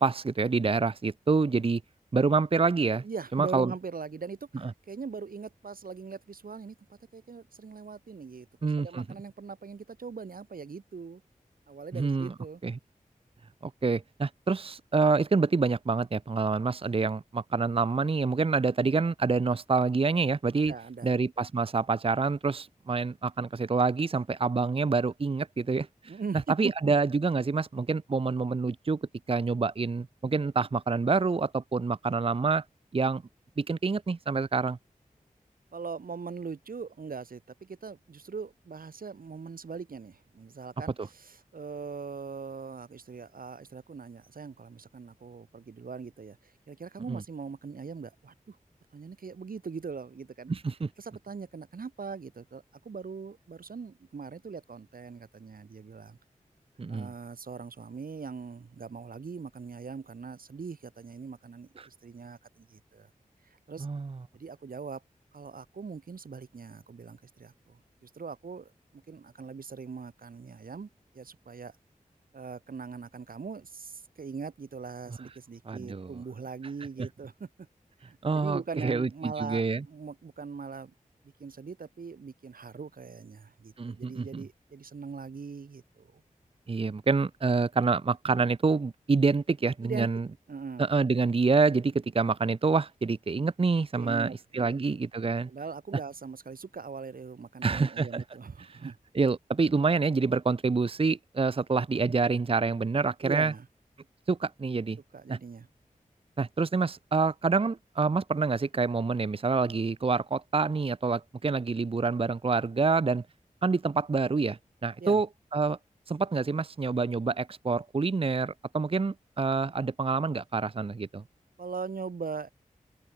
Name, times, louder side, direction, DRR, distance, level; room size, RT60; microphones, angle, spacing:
voice 1, 0.0-1.8 2.1-3.0 3.3-3.7 8.6-9.0 11.9-12.3 12.6-12.7 13.6-20.7 21.0-26.1 26.6-29.0 29.3-32.6 32.9-33.2 33.6-34.8 41.0-41.1 47.1-47.2 50.5-50.9 56.8-57.1 61.8-61.9 63.8-64.2 75.7-76.1 78.2-79.8 83.8-84.4 86.7-90.2 90.8-95.5 97.6-98.2 98.7-103.5 104.3-105.0 105.3-105.4 106.4-113.2 113.6-115.3 115.5-115.8 116.1-121.2, right 4 dB, 40° right, 0.6 m, -27 dB
voice 2, 3.0-11.2 11.7-12.6 20.6-21.1 26.1-26.9 35.7-48.6 48.9-50.5 51.0-56.2 56.9-63.1 63.7-63.9 64.3-65.0 65.3-71.7 72.3-77.5 78.0-80.9 81.4-86.2 89.8-90.1 90.5-90.9 94.0-94.8 95.5-99.0 103.2-103.7 105.1-105.7 115.0-115.2 121.6-122.5, right 5 dB, 90° right, 2.5 m, -41 dB
open air
cardioid pair, 50°, 14 cm